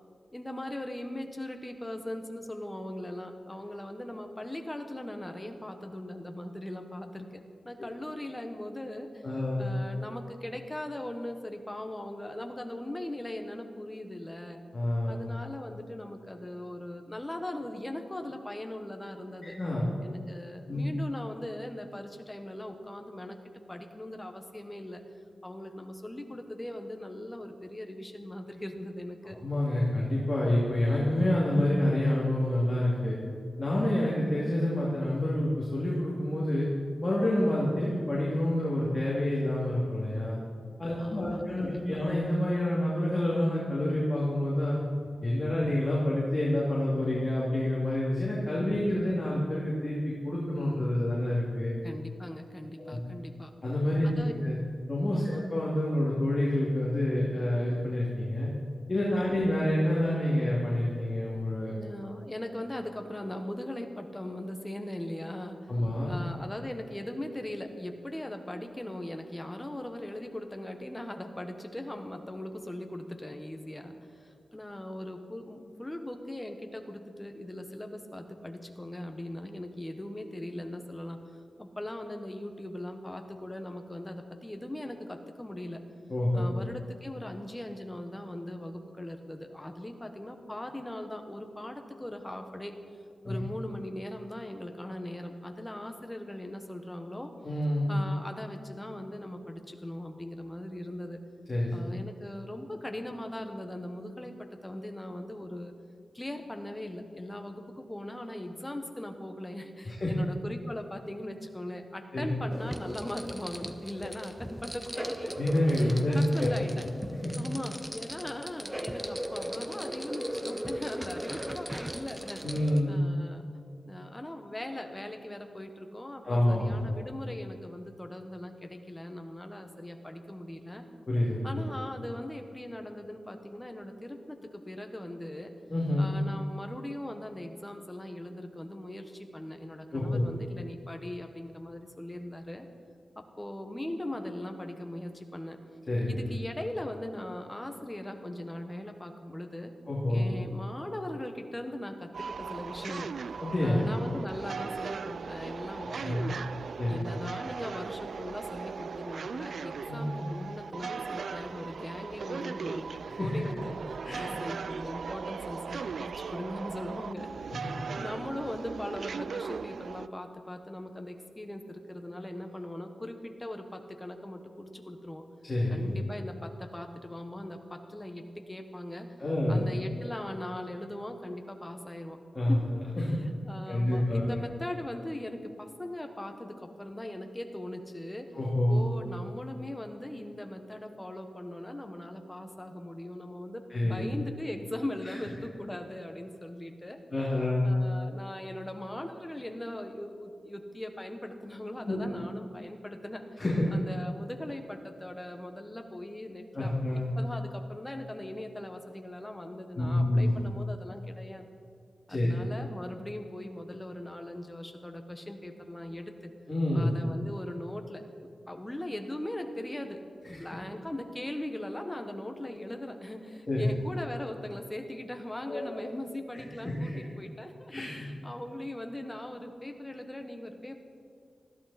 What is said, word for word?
இந்த மாரி ஒரு இம்மெச்சூரிட்டி பெர்சன்ஸ்ன்னு சொல்லுவோம் அவங்களலாம். அவங்கள வந்து நம்ம பள்ளி காலத்துல நான் நெறைய பார்த்ததுண்டு. அந்த மாதிரிலாம் பார்த்துருக்கேன். நான் கல்லூரிலங்கும்போது, அ ஆ. நமக்கு கிடைக்காத ஒண்ணு சரி பாவம் அவங்க நமக்கு அந்த உண்மை நிலை என்னன்னு புரியுதுல்ல. ஆ. அதனால வந்துட்டு நமக்கு அது ஒரு நல்லா தான் இருந்தது. எனக்கும் அதுல பயனுள்ளதா இருந்தது. ஏன்னா எனக்கு ம். மீண்டும் நான் வந்து இந்த பரீட்சை டைம்லலாம் உட்காந்து மெனக்கெட்டு படிக்கணுங்கிற அவசியமே இல்ல. அவங்களுக்கு நம்ம சொல்லிக் குடுத்ததே வந்து நல்ல ஒரு பெரிய ரிவிஷன் மாதிரி இருந்தது எனக்கு. ஆமாங்க. கண்டிப்பா. இப்ப எனக்குமே அந்த மாரி நெறைய அனுபவங்கள்லாம் இருக்கு. நானும் எனக்கு தெரிஞ்சத மத்த நண்பர்களுக்கு சொல்லிக் குடுக்கும்போது, மறுபடியும் நம்ம அத திருப்பி படிக்கணுங்கிற ஒரு தேவையே இல்லாம இருக்கும் இல்லையா? அது ரொம்ப ஆமா, அருமையான விஷயம். கண்டிப்பா. ஆனா இந்த மாரியான நபர்கள் எல்லாம் நான் கல்லூரியில பார்க்கும்போது தான், "என்னடா நீங்கலாம் படிச்சு என்ன பண்ண போறீங்க?" அப்படிங்கிற மாரி இருந்துச்சு. ஏன்னா கல்வின்றதே நாலு பேருக்கு திருப்பி குடுக்கணுன்றதுல தானே இருக்கு. கண்டிப்பாங்க. கண்டிப்பா, கண்டிப்பா. அந்த மாரி அத நீங்க ரொம்பவும் ம். சிறப்பா வந்து உங்களோட தோழிகளுக்கு வந்து அ இது பண்ணியிருக்கீங்க. இத தாண்டி வேற என்னலாம் நீங்க பண்ணியிருக்கீங்க? உங்களோட அ எனக்கு வந்து அதுக்கப்புறம் அந்த முதுகலை பட்டம் வந்து சேர்ந்தேன் இல்லையா? ஆமா. அ அதாவது எனக்கு எதுவுமே தெரியல. எப்படி அத படிக்கணும்? எனக்கு யாரோ ஒருவர் எழுதிக் குடுத்தங்காட்டி நான் அத படிச்சுட்டு ஹம் மத்தவங்களுக்கும் சொல்லிக் குடுத்துட்டேன் ஈஸியா. ஆனா ஒரு ஃபு ஃபுல் புக்கு என்கிட்ட குடுத்துட்டு, "இதுல சிலபஸ் பார்த்து படிச்சுக்கோங்க" அப்படின்னா, எனக்கு எதுவுமே தெரியலன்னு தான் சொல்லலாம். அப்பலாம் வந்து அந்த YouTubeலாம் பார்த்து கூட நமக்கு வந்து அத பத்தி எதுவுமே எனக்கு கத்துக்க முடியல. அ ஓஹோ! வருடத்துக்கே ஒரு ஐந்து, ஐந்து நாள் தான் வந்து வகுப்புகள் இருந்தது. அதுலயும் பார்த்தீங்கன்னா, பாதி நாள் தான். ஒரு பாடத்துக்கு ஒரு ஹால்ஃப் டே ஒரு ம். மூணு மணி நேரம் தான் எங்களுக்கான நேரம். அதுல ஆசிரியர்கள் என்ன சொல்றாங்களோ, அ ம். அத வச்சு தான் வந்து நம்ம படிச்சுக்கணும் அப்படிங்கிற மாதிரி இருந்தது. சரி, அ சரி. எனக்கு ரொம்ப கடினமா தான் இருந்தது. அந்த முதுகலை பட்டத்த வந்து நான் வந்து ஒரு கிளியர் பண்ணவே இல்ல. எல்லா வகுப்புக்கும் போனேன். ஆனா எக்ஸாம்ஸ்க்கு நான் போகல. என்னோட குறிக்கோள பார்த்தீங்கன்னு வச்சுக்கோங்களேன், அட்டெண்ட் சரி. பண்ணா நல்ல மார்க் வாங்கணும். இல்லன்னா அட்டெண்ட் பண்ணக்கூடாது. ஆப்சென்ட் ஆயிட்டேன். ஆமா. ஏன்னா, எனக்கு அப்போ அவ்வளோதான் அறிவுன்னு வச்சுக்கோங்களேன். அந்த அறிவு கூட அப்ப இல்ல. ஆ ம். அ ஆனா வேலை வேலைக்கு வேற போயிட்டுருக்கோம். அப்ப ஆமாமா. சரியான விடுமுறை எனக்கு வந்து தொடர்ந்தெல்லாம் கிடைக்கல. நம்மனால சரியா படிக்க முடியல. புரியுது, ஆனா, புரியுது. அது வந்து எப்படி நடந்ததுன்னு பார்த்தீங்கன்னா, என்னோட திருமணத்துக்கு பிறகு வந்து, ம்ஹ்ம். அ நான் மறுபடியும் வந்து அந்த எக்ஸாம்ஸ் எல்லாம் எழுதுறதுக்கு வந்து முயற்சி பண்ணேன். என்னோட ஓஹோ! கணவர் வந்து, "இல்ல நீ படி" அப்படிங்கிற மாதிரி சொல்லியிருந்தாரு. அப்போ மீண்டும் அதெல்லாம் படிக்க முயற்சி பண்ணேன். சரி, சரி. இதுக்கு இடையில வந்து நான் ஆசிரியரா கொஞ்ச நாள் வேலை பார்க்கும் பொழுது, ஓஹோ! என் மாணவர்கள் கிட்ட இருந்து நான் கத்துக்கிட்ட சில விஷயங்கள். அ அப்படியா? நான் வந்து நல்லா தான் சொல்லிக் குடுப்பேன். எல்லாம் ஓகே தான். சரி. என்னதான் நீங்க வருஷம் ஃபுல்லா சொல்லிக் குடுத்தீங்கன்னா கூட, எக்ஸாம்க்கு முன்னத்த நாள் சில நேரம் ஒரு கேங்கே ஓடி வருவாங்க. ஓடி வந்து, "மிஸ் எனக்கு இந்த இம்பார்ட்டன்ட் சென்ஸ் மட்டும் பிரிச்சு குடுங்கன்னு" சொல்லுவாங்க. நம்மளும் வந்து பல வருட கொஸ்டின் பேப்பர்லாம் பார்த்து, பார்த்து நமக்கு அந்த எக்ஸ்பீரியன்ஸ் இருக்கிறதுனால என்ன பண்ணுவோம்னா, குறிப்பிட்ட ஒரு பத்து கணக்க மட்டும் குறிச்சு குடுத்துருவோம். சரி. கண்டிப்பா இந்த பத்த பார்த்துட்டு வாம்மா, அந்த பத்துல எட்டு கேட்பாங்க. அந்த ஆ. எட்டுல அவன் நாலு எழுதுவான். கண்டிப்பா பாஸ் ஆயிருவான். ஆஹா. ஆமா. இந்த கண்டிப்பாங்க. மெத்தேடு வந்து எனக்கு பசங்க பார்த்ததுக்கு அப்புறம் தான் எனக்கே தோணுச்சு. ஓஹோ! ஓ! நம்மளுமே வந்து இந்த மெத்தேட ஃபாலோ பண்ணோம்னா, நம்மனால பாஸ் ஆக முடியும். நம்ம வந்து சரி. பயந்துட்டு எக்ஸாம் எழுதாம இருக்கக்கூடாது அப்படின்னு சொல்லிட்டு, ஆஹா. ஆ நான் என்னோட மாணவர்கள் என்ன யு யுத்திய பயன்படுத்துனாங்களோ, அத தான் நானும் பயன்படுத்தினேன். அந்த முதுகலை பட்டத்தோட முதல்ல போய் நெட்ல ஆஹா. இப்பதான் அதுக்கப்புறம் தான் எனக்கு அந்த இணையதள வசதிகள் எல்லாம் வந்தது. நான் அப்ளை பண்ணும்போது அதெல்லாம் கிடையாது. சரி. அதனால மறுபடியும் போய் முதல்ல ஒரு நாலு, அஞ்சு வருஷத்தோட கொஸ்டின் பேப்பர்லாம் எடுத்து, அத ம். வந்து ஒரு நோட்ல அ உள்ள எதுவுமே எனக்கு தெரியாது. பிளாங்க்கா அந்த கேள்விகளெல்லாம் நான் அந்த நோட்ல எழுதுறேன். சரி. என் கூட வேற ஒருத்தங்கள சேர்த்துக்கிட்டேன். வாங்க நம்ம எம்எஸ்சி படிக்கலான்னு கூட்டிட்டு போயிட்டேன். அவங்களையும் வந்து நான் ஒரு பேப்பர் எழுதுறேன், நீங்க ஒரு பேப்பர்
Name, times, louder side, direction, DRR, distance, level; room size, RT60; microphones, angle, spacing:
voice 1, 0.3-9.2 9.6-14.6 15.1-19.6 20.0-23.4 23.7-25.0 25.4-29.4 40.8-42.0 51.8-53.5 54.0-54.3 55.1-55.4 61.7-65.7 66.0-81.2 81.6-85.8 86.3-92.8 93.2-97.3 97.9-101.2 101.7-105.7 106.1-115.3 115.7-116.8 117.4-122.4 122.9-123.5 123.8-130.8 131.4-135.5 136.0-142.7 143.1-145.6 146.1-149.7 150.1-156.5 156.9-167.3 168.0-175.2 175.7-179.1 179.5-182.2 182.5-182.8 183.4-188.3 188.7-197.0 197.6-203.4 203.7-211.5 212.1-216.3 216.7-220.0 220.3-230.8, left 1 dB, 15° left, 5 dB, 1.3 m, -40 dB
voice 2, 9.2-9.6 14.7-15.1 19.4-19.9 20.7-20.8 29.4-33.2 33.6-36.7 37.0-40.4 40.8-44.8 45.2-51.8 52.8-53.0 53.6-54.6 54.9-55.2 55.5-58.5 58.9-61.7 65.7-66.1 86.1-86.5 93.2-93.3 97.4-97.9 101.5-101.7 109.9-110.1 112.1-112.3 115.4-116.5 122.4-123.0 126.2-126.8 131.1-131.6 135.7-136.1 139.9-140.2 145.9-146.2 149.9-150.3 153.4-153.8 155.8-156.2 156.8-157.0 159.9-160.1 163.2-163.3 164.0-164.3 175.4-175.9 179.2-179.6 182.3-182.6 183.7-184.2 188.3-188.8 193.7-194.0 195.0-195.1 197.1-197.6 201.9-202.0 203.4-203.6 206.5-207.0 209.8-210.3 212.1-212.3 216.5-216.9 223.5-223.7 225.5-225.8 226.8-226.9 227.7-227.9, left 1 dB, 30° left, -6 dB, 2.6 m, -28 dB
sound 1, 112.5-122.8, equal, 10° right, 0.8 m, -38 dB
sound 2, 152.1-170.1, right 5 dB, 85° right, 0.3 m, -38 dB
20.5 x 14.0 x 4.3 m, 2.3 s
wide cardioid pair, 155°, 0 cm